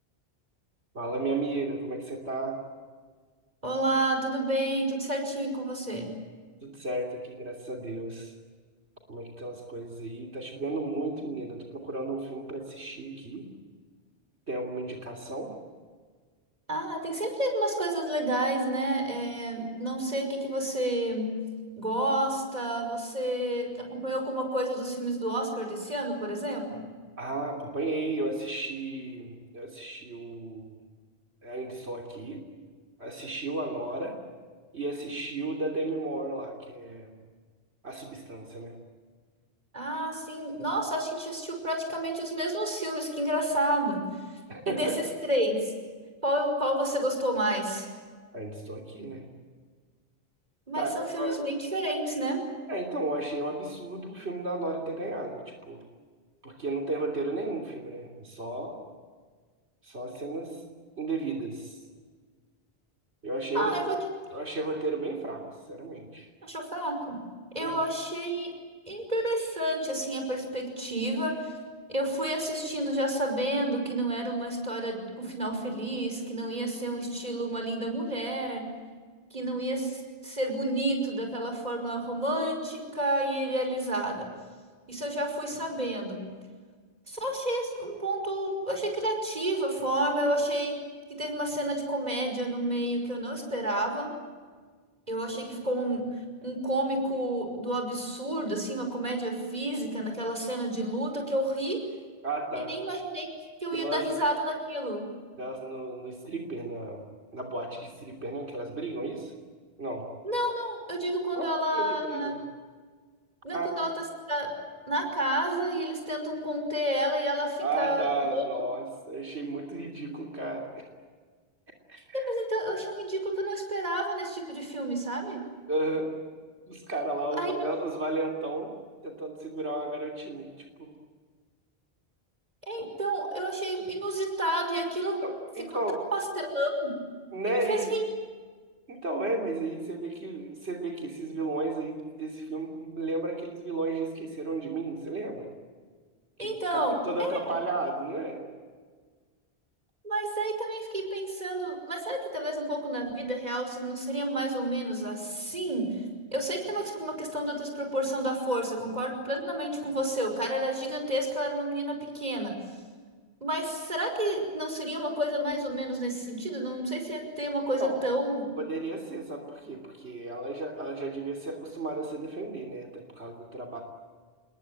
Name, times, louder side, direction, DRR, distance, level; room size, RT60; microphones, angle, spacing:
voice 1, 0.9-2.6 6.6-8.3 9.1-13.5 14.5-15.5 27.2-30.8 31.4-32.4 33.0-34.2 34.7-37.1 37.8-38.7 44.5-44.9 48.3-49.3 50.7-51.4 52.7-55.8 56.4-58.8 59.8-60.6 61.0-61.8 63.2-63.7 64.3-65.4 65.7-66.3 67.6-67.9 95.3-95.4 102.2-102.8 103.7-104.1 105.4-107.0 107.3-109.3 109.8-110.1 111.3-112.4 113.5-113.7 117.6-120.9 121.9-122.3 125.7-126.1 126.7-128.7 129.0-130.5 130.8-130.9 135.2-136.1 137.3-137.9 138.9-145.5 146.4-146.8 147.0-148.4 167.8-168.0 168.6-173.8, right 2 dB, 85° right, 0 dB, 3.4 m, -33 dB
voice 2, 3.6-6.2 16.7-21.4 21.8-26.9 39.7-44.0 44.7-44.9 45.2-45.7 46.2-47.9 50.7-52.5 63.5-64.0 66.4-67.3 67.5-68.5 68.9-71.6 71.9-78.8 79.3-84.3 84.9-86.2 87.1-90.8 91.1-94.1 95.1-101.9 102.6-103.3 103.6-105.1 110.2-112.4 113.4-114.5 114.9-118.4 122.1-125.5 127.3-127.6 132.7-135.2 136.1-137.0 137.5-138.0 146.4-147.6 150.0-156.0 156.3-162.6 163.4-168.5, right 1 dB, 40° right, 3 dB, 5.8 m, -30 dB
27.5 x 21.5 x 9.1 m, 1.5 s
omnidirectional pair, 1.1 m